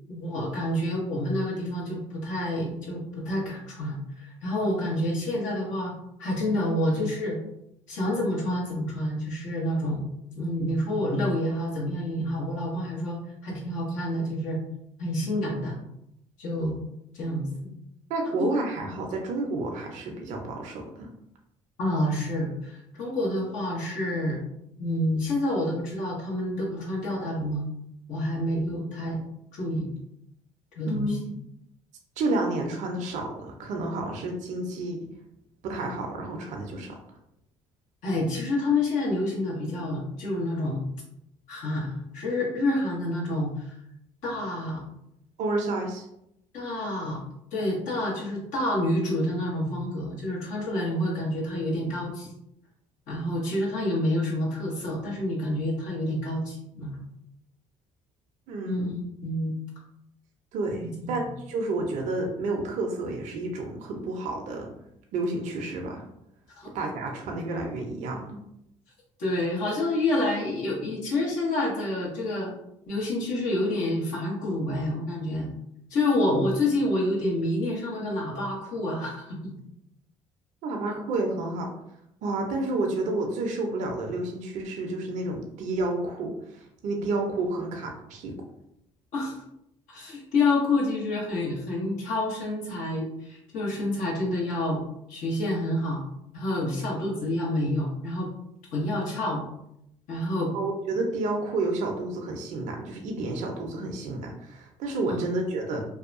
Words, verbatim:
我感觉我们那个地方就不太就不太敢穿，然后我感觉现在的话，还真的我就是想怎么穿怎么穿，就是那种嗯，你说我露也好，怎么样也好，我老公还说还挺好看的，就是很性感的，就这样子。那国外还好，在中国还是比较保守的。啊，是中国的话是，嗯，现在我都不知道他们都不穿吊带了吗？我还没有太注意这个东西。嗯，这两年穿的少了，可能好像是经济不太好，然后穿的就少了。哎，其实他们现在流行的比较就是那种韩，是日韩的那种大 oversize。大，对，大就是大女主的那种风格，就是穿出来你会感觉她有点高级，然后其实她也没有什么特色，但是你感觉她有点高级那种。嗯，嗯嗯，对，但就是我觉得没有特色也是一种很不好的流行趋势吧，大家穿的越来越一样了。对，好像越来有，其实现在的这个流行趋势有点反骨哎，我感觉，就是我我最近我有点迷恋上那个喇叭裤啊。喇叭裤也很好，哇！但是我觉得我最受不了的流行趋势就是那种低腰裤，因为低腰裤很卡屁股。吊裤其实很很挑身材，就是身材真的要曲线很好，然后小肚子要没有，然后腿要翘，然后哦，我觉得低腰裤有小肚子很性感，就是一点小肚子很性感。但是我真的觉得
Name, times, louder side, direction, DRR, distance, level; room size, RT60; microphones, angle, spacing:
voice 1, 0.1-5.9 6.2-7.4 7.9-10.0 10.4-14.6 15.0-15.8 16.4-16.8 17.1-17.7 21.8-24.4 24.8-27.7 28.1-29.2 29.5-29.9 30.8-31.2 38.0-40.8 41.5-43.7 44.2-44.8 46.5-47.2 47.5-52.3 53.1-56.9 58.7-59.5 60.8-61.2 66.6-66.7 69.2-72.5 72.9-75.5 75.9-79.5 89.1-89.4 89.9-94.8 95.1-96.0 96.3-98.3 98.7-99.4 100.1-100.5 105.1-105.2, left 1 dB, 70° left, -4 dB, 1.1 m, -28 dB
voice 2, 18.1-21.1 30.9-31.1 32.2-35.1 35.6-37.0 45.4-46.0 58.5-58.9 60.5-64.7 65.1-66.0 66.7-68.4 80.6-81.7 82.2-88.4 100.5-105.8, right 2 dB, 65° right, 1 dB, 0.5 m, -30 dB
2.7 x 2.2 x 2.5 m, 0.78 s
supercardioid pair, 70°, 13 cm